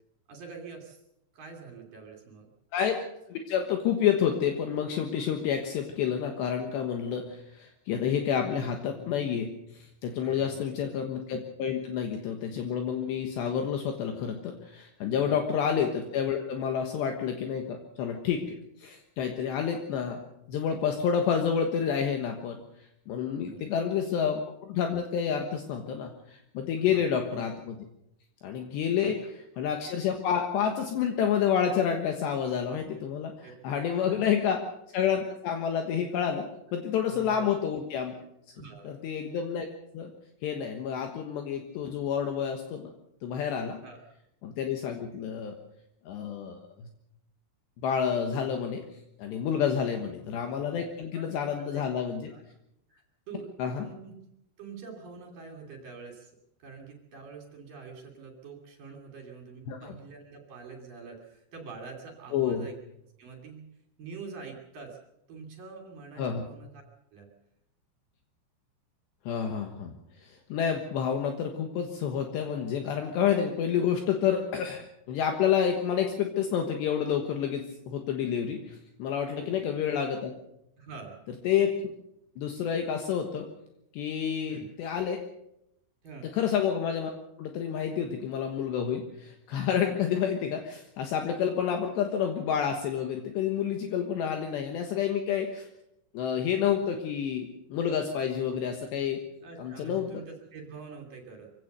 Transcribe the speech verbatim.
असं काही असं काय झालं त्यावेळेस मग? काय विचार तर खूप येत होते, पण मग शेवटी-शेवटी एक्सेप्ट केलं ना. कारण का म्हणलं, की आता हे काही आपल्या हातात नाहीये. त्याच्यामुळे जास्त विचार करण्यात काही पॉइंट नाहीये. तर त्याच्यामुळे मग मी सावरलं स्वतःला खरं तर. आणि जेव्हा डॉक्टर आले, तर त्यावेळेला मला असं वाटलं, की नाही का, चला ठीक आहे. काहीतरी आलेत ना, जवळपास थोडंफार जवळ तरी आहे ना आपण. म्हणून मी ते कारण की स पकडून ठरण्यात काही अर्थच नव्हता ना. मग ते गेले डॉक्टर आतमध्ये आणि गेले आणि अक्षरशः पा पाचच मिनिटामध्ये बाळाच्या रडण्याचा आवाज आला माहिती आहे तुम्हाला? अरे आणि मग नाही का सगळ्यांनाच आम्हाला ते हे कळालं. पण ते थोडंसं लांब होतं ओटी आमच्या. हां. तर ते एकदम नाही का असं हे नाही. मग आतून मग एक तो जो वॉर्ड बॉय असतो ना, तो बाहेर आला. हां. मग त्याने सांगितलं अ, "बाळ झालं" म्हणे आणि "मुलगा झालाय" म्हणे. तर आम्हाला नाही का आणखीनच आनंद झाला म्हणजे तुम हां, हां. मग तुम तुमच्या भावना काय होत्या त्यावेळेस? कारण की त्यावेळेस तुमच्या आयुष्यातला तो क्षण होता जेव्हा तुम्ही हां, हां. पहिल्यांदा पालक झालात. त्या बाळाचा आवाज हो. ऐकताच किंवा ती न्यूज ऐकताच तुमच्या हां, मनाच्या हां. भावना काय झाल्या? हां, हां, हां. नाही भावना तर खूपच होत्या म्हणजे कारण काय माहिती आहे का, पहिली गोष्ट तर म्हणजे आपल्याला एक मला एक्सपेक्टच नव्हतं, की एवढं लवकर लगेच होतं डिलिव्हरी. मला वाटलं, की नाही का वेळ लागत आहे. हां. तर ते एक दुसरं एक असं होतं, की हं. ते आले. हां. तर खरं सांगू का माझ्या मनात कुठेतरी माहिती होती, की मला मुलगा होईल. कारण कधी माहिती आहे का, असं आपल्या कल्पना आपण करतो ना, की बाळ असेल वगैरे, तर कधी मुलीची कल्पना आली नाही आणि असं काही मी काही अ, हे नव्हतं, की मुलगाच पाहिजे वगैरे असं काही अच्छा, आमचं म्हणजे नव्हतं. तुम्ही तसा भेदभाव नव्हते करत.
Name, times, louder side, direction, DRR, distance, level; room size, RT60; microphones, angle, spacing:
voice 1, 0.3-1.0 1.3-2.5 10.2-10.6 15.2-15.4 23.3-23.6 26.8-27.1 29.0-29.3 33.4-33.5 33.8-34.3 37.3-37.4 38.5-38.9 43.8-44.0 49.7-49.9 50.7-50.9 51.1-51.3 51.5-51.8 52.3-52.4 52.9-54.1 54.6-56.3 56.6-62.8 63.2-63.6 64.0-65.0 65.3-66.8 67.1-67.3 79.3-79.6 80.8-81.2 84.5-84.7 86.0-86.3 99.4-101.5, right 5 dB, 50° right, 2 dB, 4.2 m, -45 dB
voice 2, 3.3-18.4 18.8-20.2 20.5-22.6 23.1-27.9 28.4-29.2 29.6-33.3 33.6-34.6 34.9-38.2 38.8-39.7 39.9-40.1 40.4-42.9 43.2-43.8 44.4-45.6 46.1-46.9 47.8-48.8 49.2-52.3 53.6-53.8 59.7-59.9 62.3-62.7 66.2-66.4 69.3-69.9 70.2-80.3 81.4-81.7 82.4-83.5 83.9-85.2 86.3-87.1 87.4-95.7 96.1-99.2 99.6-100.2, left 8 dB, 70° left, 4 dB, 3.3 m, -29 dB
24.0 x 16.5 x 6.7 m, 0.82 s
omnidirectional pair, 5.5 m